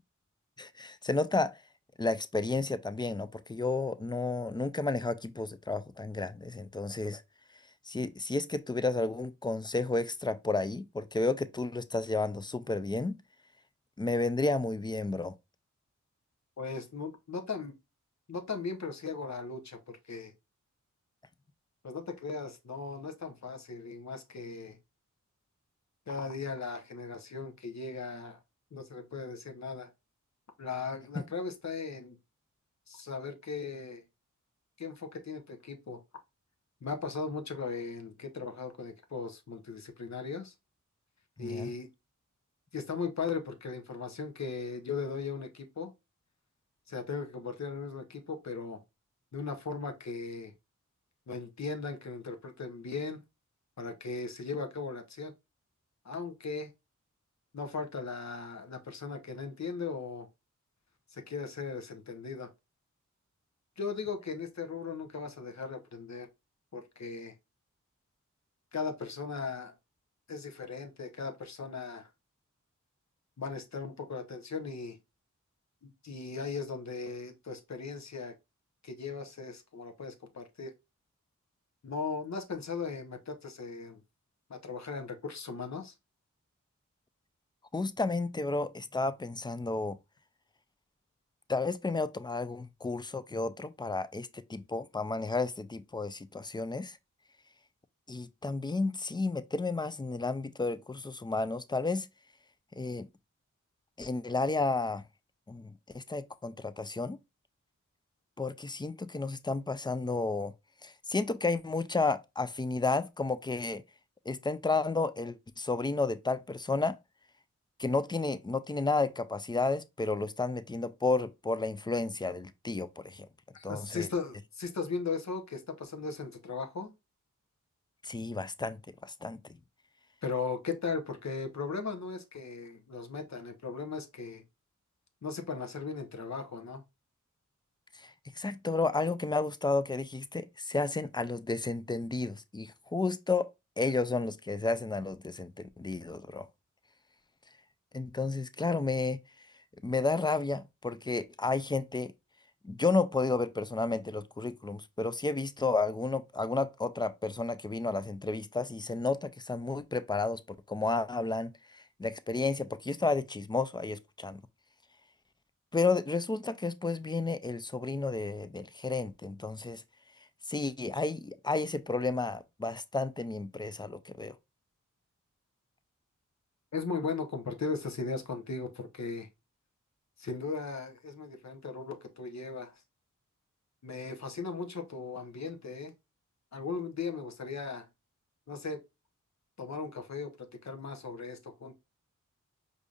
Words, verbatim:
Se nota la experiencia también, ¿no? Porque yo no, nunca he manejado equipos de trabajo tan grandes. Entonces, si, si es que tuvieras algún consejo extra por ahí, porque veo que tú lo estás llevando súper bien, me vendría muy bien, bro. Pues no, no tan, no tan bien, pero sí hago la lucha, porque, pues no te creas, no, no es tan fácil, y más que cada día la generación que llega no se le puede decir nada. La, la clave está en saber qué, qué enfoque tiene tu equipo. Me ha pasado mucho en que he trabajado con equipos multidisciplinarios ¿Ya? y, y está muy padre porque la información que yo le doy a un equipo se la tengo que compartir al mismo equipo, pero de una forma que lo entiendan, que lo interpreten bien, para que se lleve a cabo la acción. Aunque no falta la, la persona que no entiende o se quiere hacer desentendido. Yo digo que en este rubro nunca vas a dejar de aprender, porque cada persona es diferente, cada persona va a necesitar un poco de atención y, y ahí es donde tu experiencia que llevas es como la puedes compartir. ¿No, no has pensado en meterte en- a trabajar en recursos humanos? Justamente, bro, estaba pensando, tal vez primero tomar algún curso que otro para este tipo, para manejar este tipo de situaciones. Y también, sí, meterme más en el ámbito de recursos humanos, tal vez eh, en el área mm, esta de contratación, porque siento que nos están pasando, siento que hay mucha afinidad, como que está entrando el sobrino de tal persona que no tiene, no tiene nada de capacidades, pero lo están metiendo por, por la influencia del tío, por ejemplo. ¿Sí, Entonces, está- eh, sí estás viendo eso, que está pasando eso en tu trabajo? sí, bastante, bastante. Pero ¿qué tal? Porque el problema no es que los metan, el problema es que no sepan hacer bien el trabajo, ¿no? Exacto, bro. Algo que me ha gustado que dijiste, se hacen a los desentendidos. Y justo ellos son los que se hacen a los desentendidos, bro. Entonces, claro, me, me da rabia porque hay gente, yo no he podido ver personalmente los currículums, pero sí he visto a alguno, alguna otra persona que vino a las entrevistas y se nota que están muy preparados por cómo hablan, la experiencia, porque yo estaba de chismoso ahí escuchando. Pero de- resulta que después viene el sobrino de- del gerente, entonces sí, hay, hay ese problema bastante en mi empresa, lo que veo. Es muy bueno compartir estas ideas contigo porque sin duda es muy diferente el rubro que tú llevas. Me fascina mucho tu ambiente, ¿eh? Algún día me gustaría, no sé, tomar un café o platicar más sobre esto juntos.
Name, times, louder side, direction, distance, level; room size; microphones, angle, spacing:
voice 1, 0.6-1.6 2.0-7.2 7.9-13.2 14.0-15.3 31.2-31.3 41.4-41.7 87.7-90.0 91.5-97.0 98.1-102.1 102.7-103.1 104.0-105.0 105.5-107.2 108.4-110.5 110.8-113.8 114.3-117.0 117.8-123.3 123.6-124.1 128.0-129.4 137.9-143.5 143.8-146.5 147.9-149.2 149.8-152.1 152.6-160.4 160.7-164.4 165.7-169.8 170.5-174.3, left 3 dB, 15° left, 0.3 m, -32 dB
voice 2, 16.6-17.7 18.3-20.3 21.8-24.8 26.1-28.4 28.7-29.9 30.6-32.2 32.9-34.0 34.8-36.0 36.8-40.5 41.4-41.9 42.7-45.9 46.9-48.8 49.3-50.5 51.3-53.2 53.8-55.3 56.0-56.7 57.5-60.3 61.1-62.5 63.8-66.3 66.7-67.3 68.7-69.7 70.3-72.1 73.4-75.0 75.8-78.3 78.8-80.7 81.8-84.0 84.5-85.9 123.5-126.9 130.2-134.4 135.2-136.8 176.7-179.3 180.2-182.7 183.8-185.9 186.5-187.9 188.5-188.8 189.6-191.7, left 4 dB, 60° left, 0.7 m, -37 dB
4.9 x 2.6 x 2.3 m
cardioid pair, 50°, 31 cm